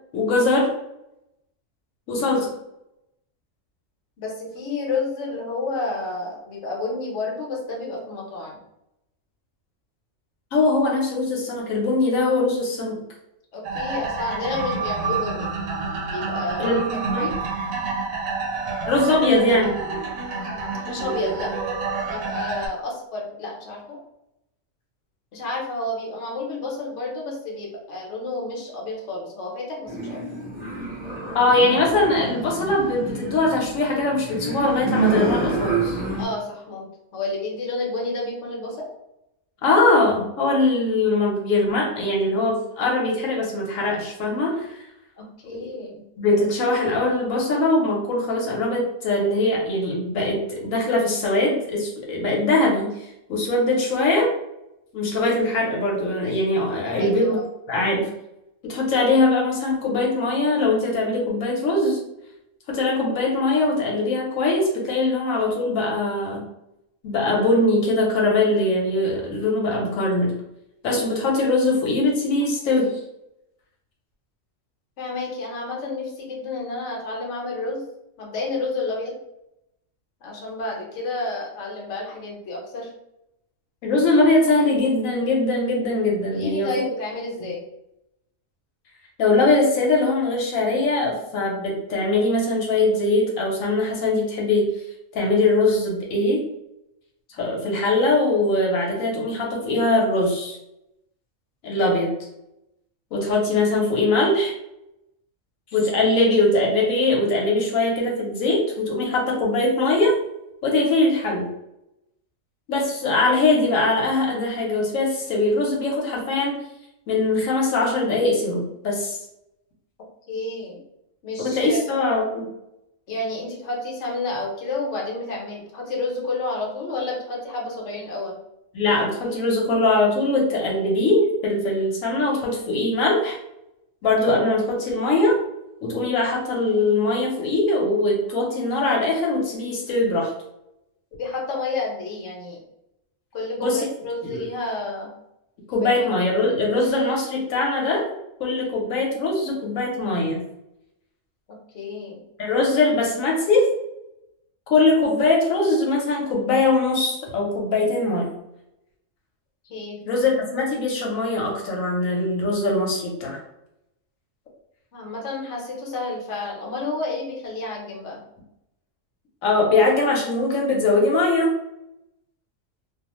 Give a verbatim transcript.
وجزر وصلصة. بس في رز اللي هو بيبقى بني برضه، بس ده بيبقى في المطاعم. هو هو نفس رز السمك، البني ده هو رز السمك. اوكي، اصل عندنا مش بيعملوه بني، بيبقى ال- وايت. رز ابيض يعني. مش ابيض، لا، بيبقى اصفر، لا مش عارفه مش عارفه هو بيبقى معمول بالبصل برضه، بس بيبقى لونه مش ابيض خالص، هو فاتح بس مش ابيض. اه يعني مثلا البصلة ب- بتدوها تشويحة كده، مش بتسيبوها لغاية لما تغمق خالص. اه صح، ممكن هو اللي بيدي لون البني ده بيكون البصل. اه هو اللي لما بيغمق يعني اللي هو قرب يتحرق بس ما اتحرقش، فاهمة؟ اوكي. بتتشوح الأول البصلة، وما تكون خلاص قربت اللي هي يعني بقت داخلة في السواد، اس- بقت ذهبي واسودت شوية، مش لغاية الحرق برضو يعني، البيض ايوه. بيبقى عادي. بتحطي عليها بقى مثلا كوباية مية، لو انت هتعملي كوباية رز تحطي عليها كوباية مية وتقلبيها كويس، بتلاقي اللون على طول بقى بقى بني كده كراميل، يعني لونه بقى مكرمل. بس بتحطي الرز فوقيه بتسيبيه يستوي. فهماكي، انا عامه نفسي جدا ان انا اتعلم اعمل رز، مبدئيا الرز الابيض، عشان بعد كده اتعلم بقى الحاجات دي اكتر. الرز الأبيض سهل جدا جدا جدا جدا قوليلي يعني. طيب بتعمل ازاي؟ لو الابيض الساده اللي هو من غير شعريه، فبتعملي مثلا شويه زيت او سمنه حسب انتي بتحبي تعملي الرز بايه في الحله، وبعد كده تقومي حاطه فوقيها الرز الابيض، وتحطي مثلا فوقيه ملح، وتقلبي وتقلبي وتقلبي شويه كده في الزيت، وتقومي حاطه كوبايه ميه وتقفلي الحله. بس على هادي بقى، على اهدى حاجه، وتسيبيها تستوي. الرز بياخد حرفيا من خمس لعشر دقايق سوا بس، اوكي. مش وبتلاقيه استوى على طول. يعني انتي بتحطي سمنة او كده وبعدين بتعملي بتحطي الرز كله على طول، ولا بتحطي حبة صغيرين الاول؟ لا، بتحطي الرز كله على طول وتقلبيه في ال- في السمنة، وتحطي فوقيه ملح برضو قبل ما تحطي المية، وتقومي بقى حاطة المية فوقيه وتوطي النار على الآخر وتسيبيه يستوي براحته. تبقي حاطة مية قد ايه يعني؟ كل بصي، كوباية رز ليها كوباية كوباية مية؟ مية، الرز الرز المصري بتاعنا ده كل كوباية رز كوباية مية. اوكي. الرز البسمتي كل كوباية رز مثلا كوباية ونص أو كوبايتين مية. اوكي. الرز البسمتي بيشرب مية أكتر عن الرز المصري بتاعنا. عامة حسيته سهل فعلا، امال هو ايه اللي بيخليه يعجن بقى؟ اه بيعجن عشان ممكن بتزودي مية.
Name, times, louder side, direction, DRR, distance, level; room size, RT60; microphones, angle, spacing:
voice 1, 0.1-0.7 2.1-2.5 10.5-13.0 16.6-17.3 18.9-19.7 31.3-36.0 39.6-44.8 46.2-54.3 54.9-57.4 57.7-58.1 58.7-62.0 62.7-66.5 67.0-70.4 70.8-73.0 83.8-86.7 89.2-94.7 95.1-96.4 97.3-100.6 101.6-102.1 103.1-104.5 105.7-110.1 110.6-111.5 112.7-116.6 117.1-119.2 121.4-122.5 128.7-133.4 134.0-135.4 135.8-140.3 143.6-143.9 144.2-144.4 145.7-148.1 148.4-150.4 152.4-153.7 154.7-158.3 160.0-163.4 169.4-171.5, left 2 dB, 85° left, -2 dB, 1.1 m, -21 dB
voice 2, 4.2-8.6 13.5-15.5 16.1-16.8 17.1-17.4 20.8-21.5 22.0-24.0 25.3-30.3 36.2-36.9 37.1-38.8 45.2-46.0 56.8-57.5 75.0-77.8 78.2-79.1 80.2-82.9 86.3-87.6 120.3-120.8 121.2-122.0 123.1-128.3 141.2-142.6 143.3-145.1 145.8-145.9 151.7-152.2 159.7-160.3 164.9-168.2, left 3 dB, 65° left, -2 dB, 1.0 m, -30 dB
sound 1, 13.6-22.7, right 4 dB, 85° right, 1.0 m, -28 dB
sound 2, 29.9-36.2, right 3 dB, 10° right, 0.7 m, -27 dB
2.4 x 2.3 x 2.9 m, 0.83 s
omnidirectional pair, 1.4 m